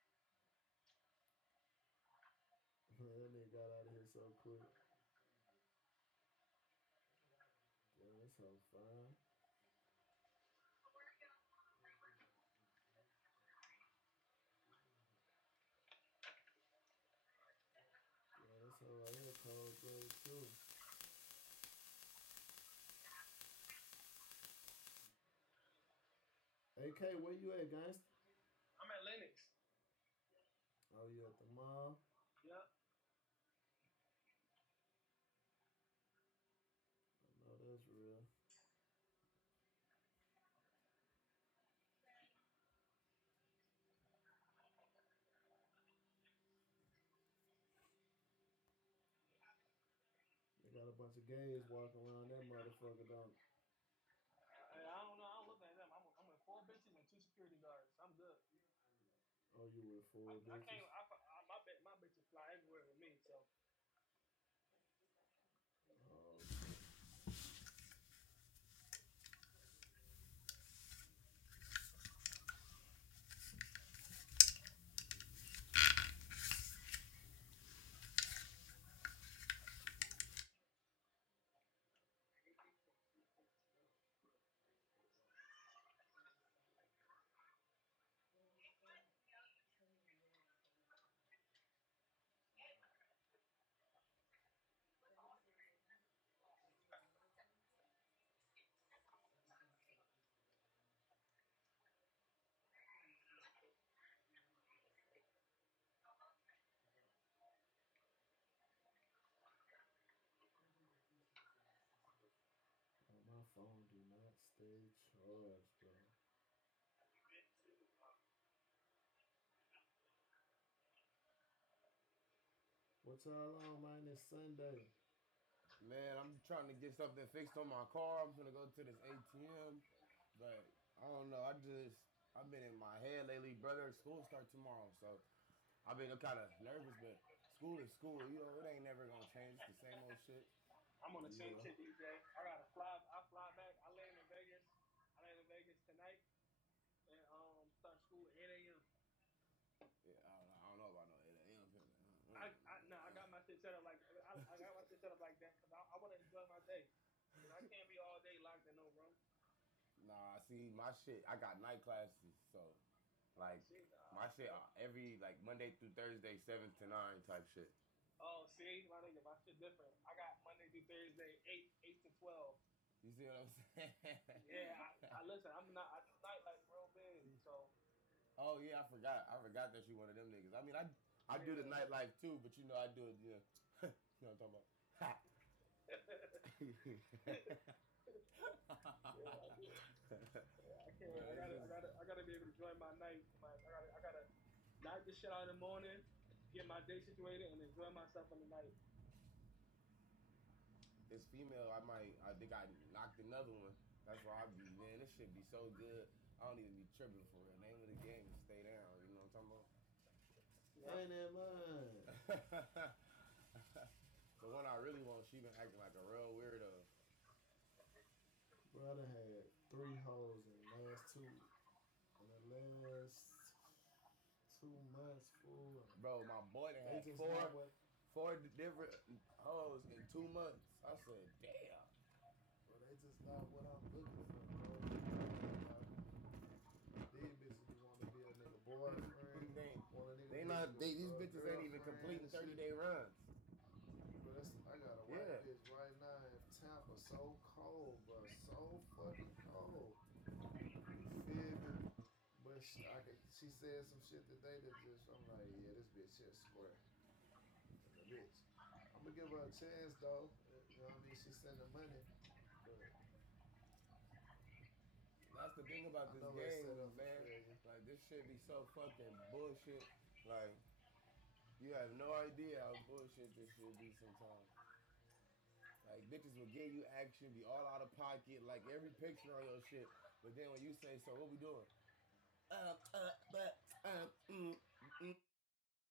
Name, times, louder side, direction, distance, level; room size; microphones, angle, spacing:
voice 1, 0.0-3.1 4.2-19.8 20.4-27.0 28.4-29.5 30.4-30.5 31.2-31.4 32.4-32.7 33.8-34.6 38.5-39.0 39.6-42.5 43.1-43.7 44.0-46.6 46.9-48.1 48.4-48.5 49.1-49.7 50.0-50.4 50.7-50.8 51.8-51.9 52.3-53.5 54.1-58.4 60.3-63.4 66.0-66.4 66.8-67.2 68.8-69.0 69.3-70.0 71.9-73.0 73.7-75.0 75.7-80.7 81.1-81.2 81.5-81.6 81.9-83.9 84.2-91.7 92.1-123.1 123.6-123.7 124.1-124.3 125.3-125.9 127.5-127.6 128.7-130.6 132.6-132.9 134.2-134.4 135.0-135.3 135.6-135.9 136.5-137.8 138.1-138.7 139.1-146.2 147.1-148.9 149.8-149.9 152.3-156.9 157.4-159.5 160.0-160.1 163.4-164.6 168.2-172.5 174.4-177.7 181.3-181.7 185.7-186.4 186.8-186.9 187.3-187.4 188.1-188.5 189.1-189.8 190.6-194.3 194.8-199.0 199.9-200.0 200.9-201.1 202.3-202.4 204.1-205.0 205.3-205.9 207.6-208.1 209.0-209.4 209.9-211.0 213.4-213.8 214.3-214.6 215.5-215.7 216.9-218.8 219.8-220.0 220.6-222.6 222.9-223.0 223.3-226.4 229.3-229.4 230.0-230.1 231.0-231.1 232.1-233.5 234.0-234.1 234.6-234.7 236.5-238.4 238.7-238.8 239.1-239.2 239.7-240.3 243.6-245.2 246.1-247.5 248.1-248.6 248.9-251.2 251.6-251.8 252.4-253.9 254.3-258.3 258.5-259.6 259.9-260.1 260.7-265.8 266.4-266.5 267.2-267.4 267.8-268.3 268.8-269.4 269.8-270.4 270.9-271.7 272.7-272.9 273.5-276.6 277.5-277.6 278.5-280.6 281.0-281.5 282.1-282.5 282.8-282.9 283.7-284.1 284.7-285.1, equal, 5° left, 0.6 m, -66 dB
voice 2, 2.9-4.9 7.2-7.5 8.0-9.2 11.8-11.9 14.7-14.8 17.8-17.9 18.4-20.6 22.9-23.0 25.0-25.1 26.8-28.3 30.3-30.4 30.9-32.0 37.3-38.3 43.8-43.9 45.4-45.6 46.4-47.2 47.7-48.0 50.6-53.5 58.8-59.0 59.5-60.6 64.7-64.8 65.2-65.3 65.9-66.9 67.2-67.3 67.5-67.6 69.5-70.1 72.8-72.9 73.8-74.5 75.8-76.1 77.1-77.4 78.3-79.0 83.7-83.9 84.7-84.8 85.2-85.3 88.3-89.0 89.8-90.4 95.1-95.2 96.6-96.7 99.9-100.0 103.0-103.1 106.9-107.1 110.6-111.2 113.1-116.1 123.0-124.9 141.2-141.7 178.1-178.4 185.6-185.9 207.2-208.1 210.8-212.2 218.5-221.5 222.0-224.0 224.5-226.0 226.8-227.7 232.6-234.8 235.1-235.8 237.1-239.5 239.9-242.6 244.1-250.0 250.9-251.8 252.4-256.8 257.4-258.4 258.9-262.0 262.6-262.9 265.2-265.3 266.1-266.9 267.2-267.6 267.8-267.9 271.0-271.6 275.2-275.7 282.1-282.4, left 2 dB, 40° left, 0.7 m, -58 dB
sound 1, 19.0-25.1, left 9 dB, 85° left, 0.7 m, -60 dB
sound 2, 66.4-80.4, left 11 dB, 55° left, 0.3 m, -45 dB
voice 3, 125.8-129.8 130.3-130.7 131.0-132.0 132.3-137.2 137.6-140.4 150.0-152.4 153.0-153.2 154.3-154.5 157.3-157.7 160.0-162.8 163.4-163.6 164.1-167.7 173.0-174.7 177.2-177.4 178.4-183.4 183.7-183.9 184.2-184.6 184.9-185.5 186.4-187.4 188.3-188.6 188.8-189.4 189.7-191.7 193.6-193.7 194.7-194.8 196.4-196.6 199.1-210.7 212.1-218.4 222.3-222.5 224.7-224.8 225.9-227.5 228.1-232.2 232.7-232.8 233.1-238.1 238.4-238.5 238.9-245.5 246.4-247.3 248.4-252.1 252.7-252.8 255.2-255.8 256.5-256.6 256.9-258.2 258.7-259.1 259.4-259.5 260.8-267.3 267.6-269.9 270.2-274.5 275.8-279.9 280.2-281.7 282.5-283.5 283.8-285.1, right 4 dB, 40° right, 0.3 m, -54 dB
5.0 x 2.8 x 3.0 m
head